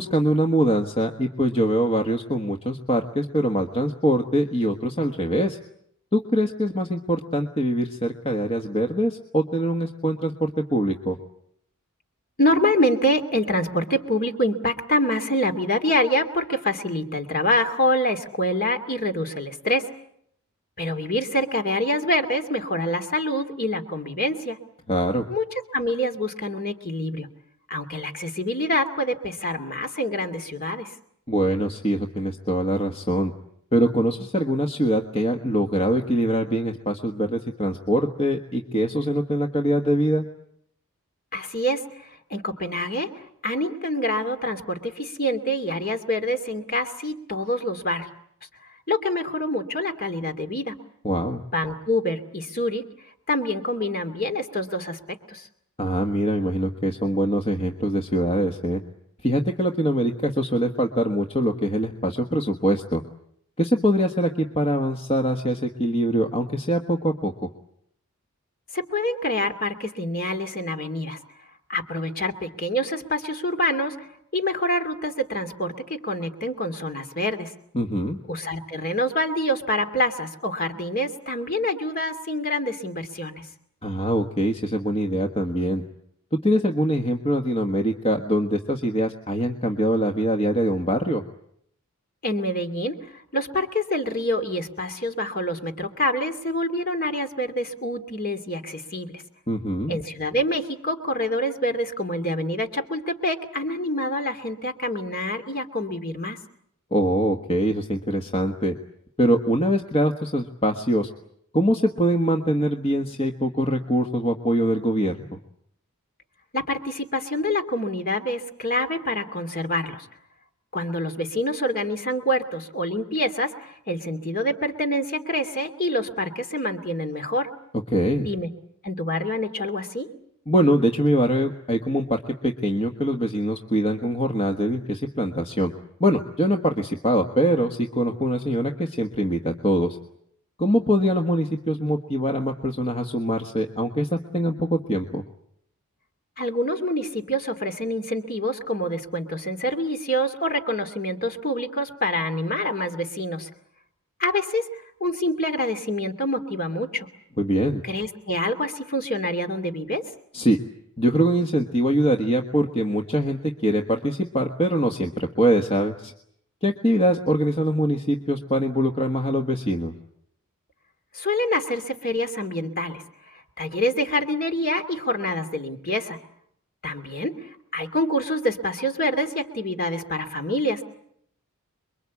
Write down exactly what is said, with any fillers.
buscando una mudanza y pues yo veo barrios con muchos parques pero mal transporte y otros al revés. ¿Tú crees que es más importante vivir cerca de áreas verdes o tener un es- buen transporte público? Normalmente el transporte público impacta más en la vida diaria porque facilita el trabajo, la escuela y reduce el estrés. Pero vivir cerca de áreas verdes mejora la salud y la convivencia. Claro. Muchas familias buscan un equilibrio, aunque la accesibilidad puede pesar más en grandes ciudades. Bueno, sí, eso tienes toda la razón. Pero ¿conoces alguna ciudad que haya logrado equilibrar bien espacios verdes y transporte y que eso se note en la calidad de vida? Así es, en Copenhague han integrado transporte eficiente y áreas verdes en casi todos los barrios, lo que mejoró mucho la calidad de vida. Wow. Vancouver y Zúrich también combinan bien estos dos aspectos. Ah, mira, me imagino que son buenos ejemplos de ciudades, ¿eh? Fíjate que en Latinoamérica eso suele faltar mucho lo que es el espacio presupuesto. ¿Qué se podría hacer aquí para avanzar hacia ese equilibrio, aunque sea poco a poco? Se pueden crear parques lineales en avenidas, aprovechar pequeños espacios urbanos y mejorar rutas de transporte que conecten con zonas verdes. Ujú. Usar terrenos baldíos para plazas o jardines también ayuda sin grandes inversiones. Ah, ok, sí, esa es buena idea también. ¿Tú tienes algún ejemplo en Latinoamérica donde estas ideas hayan cambiado la vida diaria de un barrio? En Medellín, los parques del río y espacios bajo los metrocables se volvieron áreas verdes útiles y accesibles. Ujú. En Ciudad de México, corredores verdes como el de Avenida Chapultepec han animado a la gente a caminar y a convivir más. Oh, ok, eso está interesante. Pero una vez creados estos espacios, ¿cómo se pueden mantener bien si hay pocos recursos o apoyo del gobierno? La participación de la comunidad es clave para conservarlos. Cuando los vecinos organizan huertos o limpiezas, el sentido de pertenencia crece y los parques se mantienen mejor. Ok. Dime, ¿en tu barrio han hecho algo así? Bueno, de hecho en mi barrio hay como un parque pequeño que los vecinos cuidan con jornadas de limpieza y plantación. Bueno, yo no he participado, pero sí conozco una señora que siempre invita a todos. ¿Cómo podrían los municipios motivar a más personas a sumarse, aunque éstas tengan poco tiempo? Algunos municipios ofrecen incentivos como descuentos en servicios o reconocimientos públicos para animar a más vecinos. A veces, un simple agradecimiento motiva mucho. Muy bien. ¿Crees que algo así funcionaría donde vives? Sí, yo creo que un incentivo ayudaría porque mucha gente quiere participar, pero no siempre puede, ¿sabes? ¿Qué actividades organizan los municipios para involucrar más a los vecinos? Suelen hacerse ferias ambientales, talleres de jardinería y jornadas de limpieza. También hay concursos de espacios verdes y actividades para familias.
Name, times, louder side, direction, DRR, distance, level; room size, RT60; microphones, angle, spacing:
voice 1, 0.0-5.6 6.1-11.2 24.9-25.2 31.3-33.3 33.7-40.2 51.0-51.4 55.8-58.8 59.2-63.0 63.6-67.3 77.7-78.2 83.8-85.8 86.3-91.2 99.5-100.0 106.9-108.7 109.2-111.1 111.5-115.3 127.9-128.3 130.5-135.7 136.0-140.0 140.6-145.2 157.4-157.8 160.3-160.6 161.0-166.1 166.6-169.9, equal, 25° left, 4 dB, 1.5 m, -23 dB
voice 2, 12.4-19.9 20.8-24.6 25.3-25.4 25.7-27.3 27.7-30.9 41.3-48.1 48.9-50.7 51.5-52.8 53.3-55.0 55.3-55.5 68.7-71.2 71.7-74.1 74.3-77.5 78.3-83.5 92.2-99.2 99.9-106.4 116.5-120.1 120.7-127.5 128.2-128.5 128.8-130.1 146.4-153.5 154.2-154.7 155.0-157.1 157.8-160.0 171.1-173.0 173.3-176.2 176.8-180.8, left 1 dB, 40° left, 7 dB, 2.6 m, -26 dB
28.0 x 23.0 x 8.4 m, 0.70 s
head